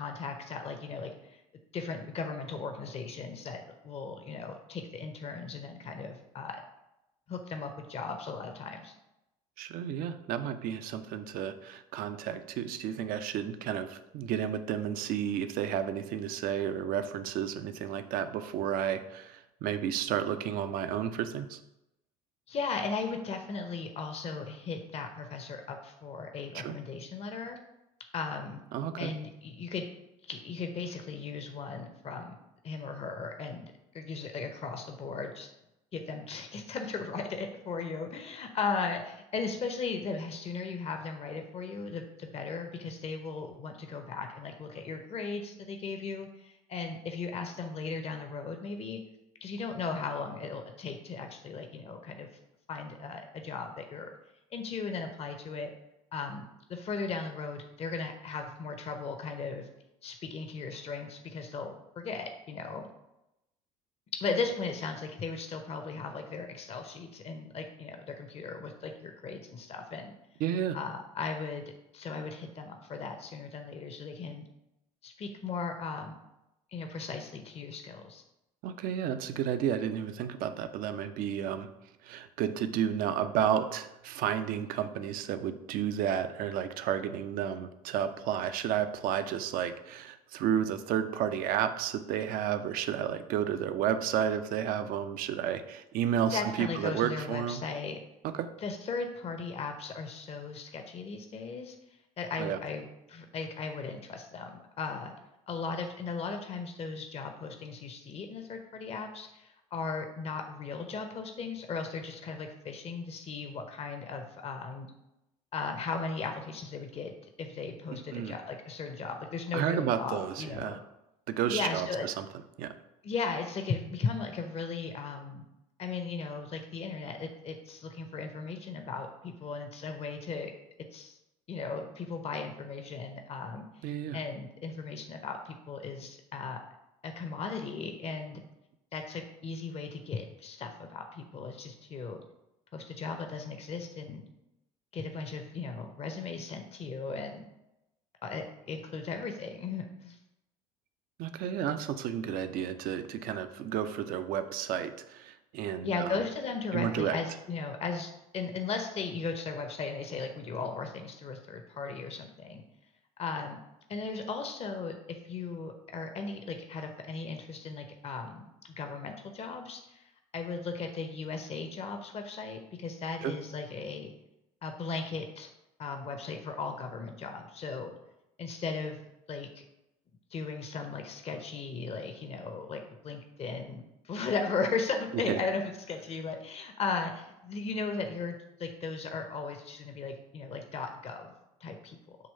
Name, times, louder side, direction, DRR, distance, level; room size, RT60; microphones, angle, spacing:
voice 1, 0.0-1.4 1.7-6.6 7.3-8.9 22.5-27.6 28.1-28.6 29.0-29.9 30.2-32.4 32.6-35.5 35.9-49.0 49.4-52.3 52.7-54.1 54.5-55.7 56.1-56.4 56.7-59.7 60.0-62.9 64.2-70.1 70.7-71.6 71.9-74.5 75.0-76.2 76.7-78.2 96.3-98.0 98.6-101.8 102.2-105.1 105.5-114.9 115.5-117.1 117.4-120.8 121.5-122.1 123.0-125.4 125.8-130.5 130.9-131.2 131.5-133.9 134.1-136.6 137.0-138.4 138.9-142.2 142.7-144.2 144.9-147.4 148.2-150.2 155.8-162.6 163.2-163.6 163.9-168.5 168.8-174.1 174.6-175.5 175.8-177.9 178.4-179.0 179.3-179.6 180.3-191.3 191.6-192.0, left 4 dB, 30° left, 6 dB, 0.8 m, -37 dB
voice 2, 9.6-21.6 26.5-26.8 28.7-29.1 70.4-70.8 78.6-81.7 82.0-97.6 98.4-98.5 102.4-102.6 117.9-118.4 119.5-120.8 121.3-122.2 122.6-122.7 133.8-134.2 151.2-156.2 156.7-157.2 173.2-173.3 185.1-185.4, right 9 dB, 50° right, 10 dB, 0.6 m, -32 dB
7.8 x 3.0 x 5.4 m, 0.90 s
figure-of-eight pair, 60°, 19 cm